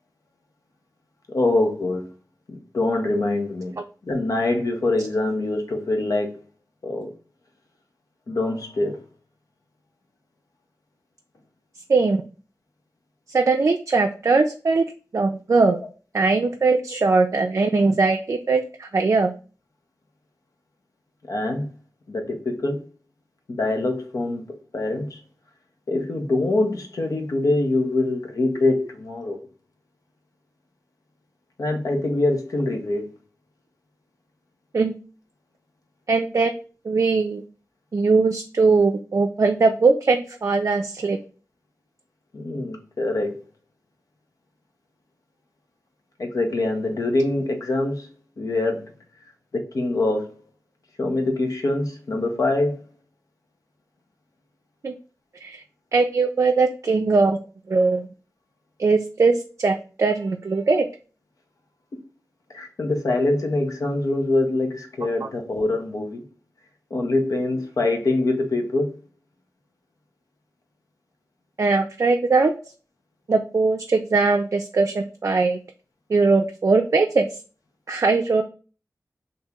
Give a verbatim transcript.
Oh, good. Don't remind me. The night before exam used to feel like oh, doomsday. Same. Suddenly, chapters felt longer, time felt shorter, and anxiety felt higher. And the typical dialogues from the parents. If you don't study today, you will regret tomorrow. And I think we are still regret. And then we used to open the book and fall asleep. Hmm, correct. Exactly. And the, during exams, we are the king of show me the questions. Number five. And you were the king of bro. Is this chapter included? And the silence in the exams rooms was like scared, the horror movie. Only pens fighting with the paper. And after exams, the post exam discussion fight. You wrote four pages. I wrote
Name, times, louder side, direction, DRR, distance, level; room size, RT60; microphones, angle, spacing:
voice 1, 1.3-2.1 2.5-3.8 4.0-6.4 6.8-7.1 8.3-9.0 21.3-21.7 22.1-22.8 23.5-24.4 24.7-25.2 25.9-29.4 31.6-33.1 42.3-43.4 46.2-48.1 48.4-48.9 49.5-50.3 51.0-52.8 62.5-66.2 66.9-68.9, left 2 dB, 70° left, 3 dB, 0.8 m, -24 dB
voice 2, 11.9-12.2 13.3-14.8 15.1-15.8 16.1-19.3 34.7-35.0 36.1-36.6 36.8-37.4 37.9-41.2 54.8-54.9 55.4-55.6 55.9-57.4 57.7-58.1 58.8-60.9 65.2-65.3 71.6-72.5 73.3-75.6 76.1-77.3 77.9-78.4, right 3 dB, 55° right, 3 dB, 0.4 m, -20 dB
2.8 x 2.7 x 3.4 m, 0.36 s
wide cardioid pair, 60°, 6 cm